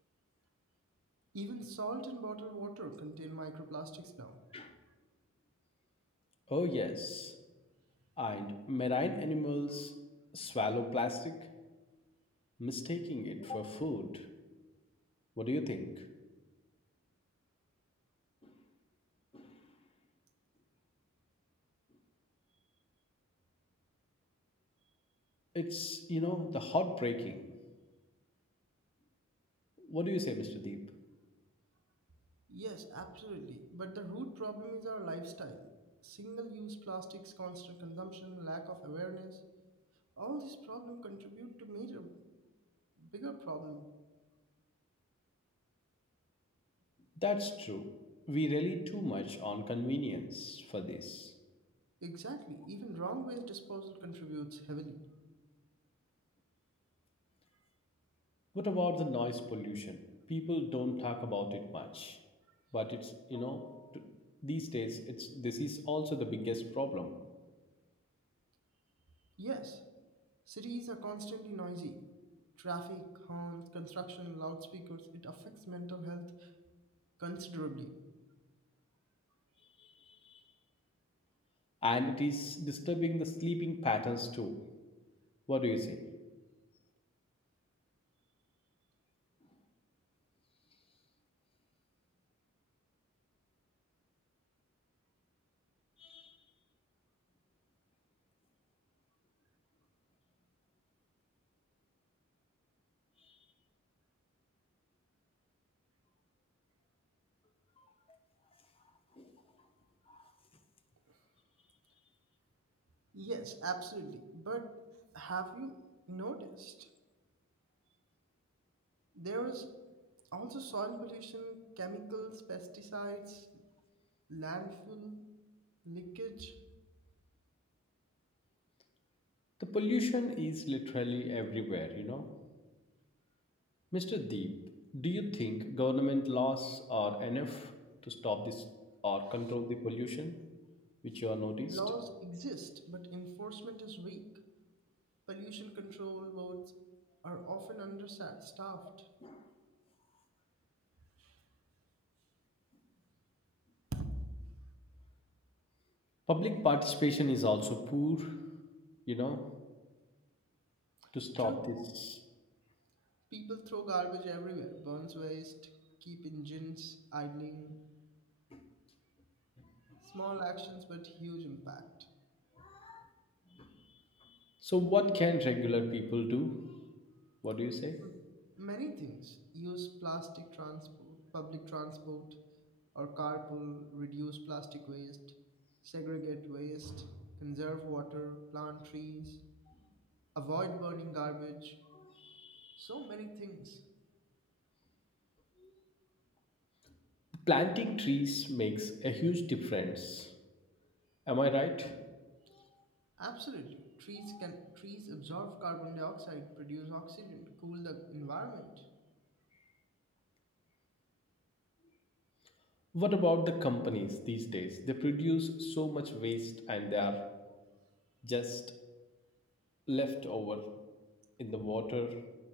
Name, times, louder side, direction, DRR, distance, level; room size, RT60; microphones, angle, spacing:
voice 1, 1.3-4.4 32.5-35.7 36.0-39.4 40.2-42.1 43.0-43.8 52.0-55.0 69.4-69.8 70.5-72.0 72.6-76.5 77.2-77.9 113.1-114.7 115.1-115.8 116.1-116.9 119.1-119.7 120.3-123.6 124.3-125.2 125.8-126.5 139.3-139.4 141.7-144.2 145.3-146.6 147.2-149.1 151.2-151.3 153.9-154.1 161.4-161.7 163.3-165.5 166.0-167.8 170.1-171.8 178.0-178.1 178.6-182.3 182.9-185.2 185.8-189.4 190.3-191.7 192.8-193.8 203.2-208.8, right 3 dB, 85° right, 7 dB, 1.4 m, -42 dB
voice 2, 6.5-7.3 8.2-9.9 10.3-11.4 12.6-14.3 15.4-16.0 18.4-18.5 19.3-19.5 25.5-27.5 29.8-30.8 47.2-47.9 48.3-51.3 58.5-60.0 60.3-62.2 62.7-64.0 64.4-67.1 81.8-84.6 85.5-86.0 96.1-96.2 109.2-109.3 110.1-110.2 129.6-132.3 133.9-134.5 134.9-137.7 138.1-138.6 139.0-140.4 141.0-141.8 149.2-149.4 156.3-158.4 159.1-159.4 161.1-162.2 168.5-168.6 170.1-170.2 172.6-173.0 173.6-173.7 174.2-176.5 177.4-178.0 192.0-192.9 195.6-195.7 197.5-200.3 201.3-202.0 204.3-204.4 212.9-217.2 218.2-218.6 219.9-220.7 221.4-222.2, left 2 dB, 25° left, 7 dB, 1.2 m, -34 dB
16.5 x 6.6 x 9.3 m, 1.2 s
head